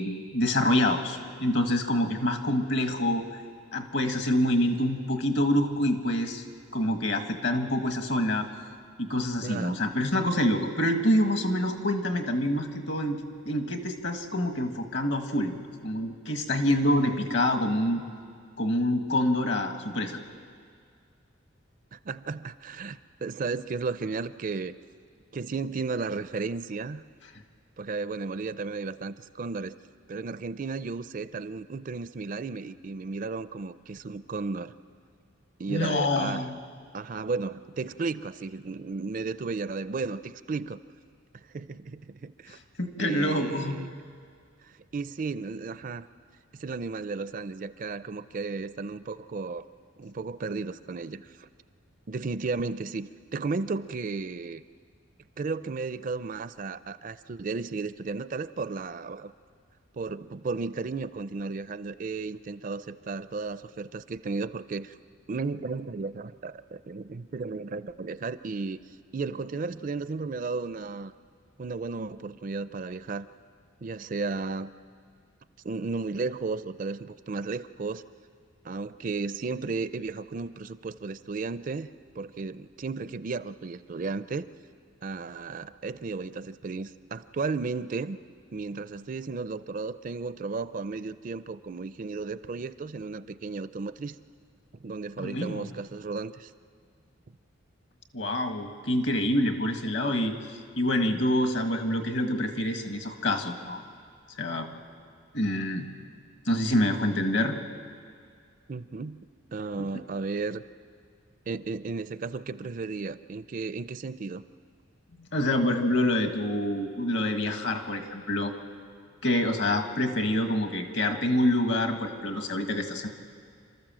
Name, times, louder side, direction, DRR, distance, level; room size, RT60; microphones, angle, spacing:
voice 1, 0.0-3.3 3.7-6.4 6.7-8.5 9.0-15.6 15.8-18.0 18.6-20.2 35.7-36.5 42.8-43.8 95.2-95.7 98.1-103.8 104.4-104.7 105.3-105.9 106.5-107.6 115.2-118.5 119.2-123.1, left 1 dB, 60° left, 6 dB, 1.7 m, -26 dB
voice 2, 9.4-9.8 21.9-24.7 25.3-27.0 27.8-29.7 30.1-34.7 35.6-36.5 36.9-40.8 41.3-42.6 43.0-43.9 44.6-46.1 46.5-49.7 50.0-51.5 52.1-54.6 55.4-59.3 59.9-64.9 65.3-68.8 69.1-71.1 71.6-73.3 73.8-74.7 75.6-78.0 78.6-81.9 82.2-84.5 85.0-88.2 88.5-94.2 94.8-96.5 108.7-109.2 109.5-110.6 111.5-114.4, right 4 dB, 40° right, 14 dB, 0.4 m, -34 dB
28.5 x 13.0 x 7.5 m, 2.2 s
head